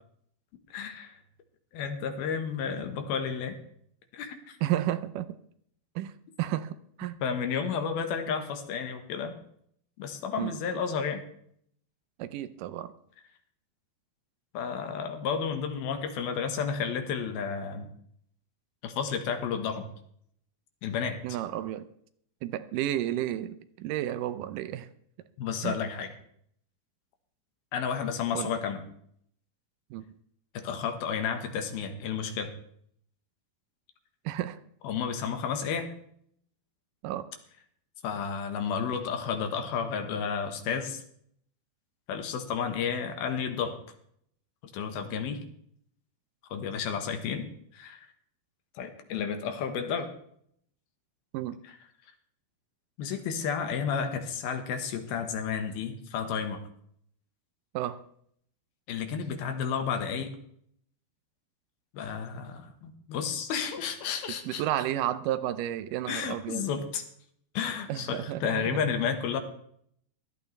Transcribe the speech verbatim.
انت فاهم البقاء لله. فمن يومها بقى بقيت ارجع احفظ تاني وكده، بس طبعا مش زي مم. الازهر يعني. اكيد طبعا. فبرضه من ضمن المواقف في المدرسه انا خليت ال- الفصل بتاعي كله اتضغط، يا البنات. نهار ابيض. الب- ليه ليه ليه يا بابا ليه؟ بس اقول لك حاجه، انا واحد بسمع قول. صوره كامله. مم. اتاخرت اي نعم في التسميع، ايه المشكله؟ هما بيسمعوا خمس ايه. اه. فلما قالوا له اتاخر ده اتاخر يا استاذ، فالاستاذ طبعا ايه قال لي الضرب. قلت له طب جميل، خد يا باشا العصايتين. طيب اللي بيتاخر بالضرب. مم. مسكت الساعه، ايامها بقى كانت الساعه الكاسيو بتاعت زمان دي فيها تايمر، اه. اللي كانت بتعدي الاربع دقايق بقى. بص. بت- بتقول عليه عدى اربع دقايق؟ يا نهار ابيض. بالظبط. فتقريبا المايه كلها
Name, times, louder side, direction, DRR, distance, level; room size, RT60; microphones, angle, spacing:
voice 1, 0.7-1.1 1.7-3.6 4.1-4.6 7.2-9.3 10.0-11.2 14.5-17.9 18.8-19.9 20.8-21.2 25.4-26.1 27.7-28.8 30.5-32.5 34.8-35.9 38.0-41.0 42.1-43.8 44.7-45.4 46.5-47.5 47.7-48.1 48.8-50.1 53.0-56.6 58.9-60.3 61.9-64.6 66.1-67.0 67.5-69.4, left 6 dB, 75° left, 6 dB, 3.1 m, -32 dB
voice 2, 4.6-5.3 6.0-7.2 10.4-10.6 12.2-12.9 21.2-21.9 22.4-24.9 25.6-25.8 28.3-28.5 29.9-30.1 34.3-34.6 37.0-37.3 51.3-51.6 57.7-58.0 64.5-66.7 67.9-69.0, right 13 dB, 85° right, 12 dB, 1.9 m, -32 dB
17.0 x 11.5 x 3.3 m, 0.67 s
omnidirectional pair, 4.5 m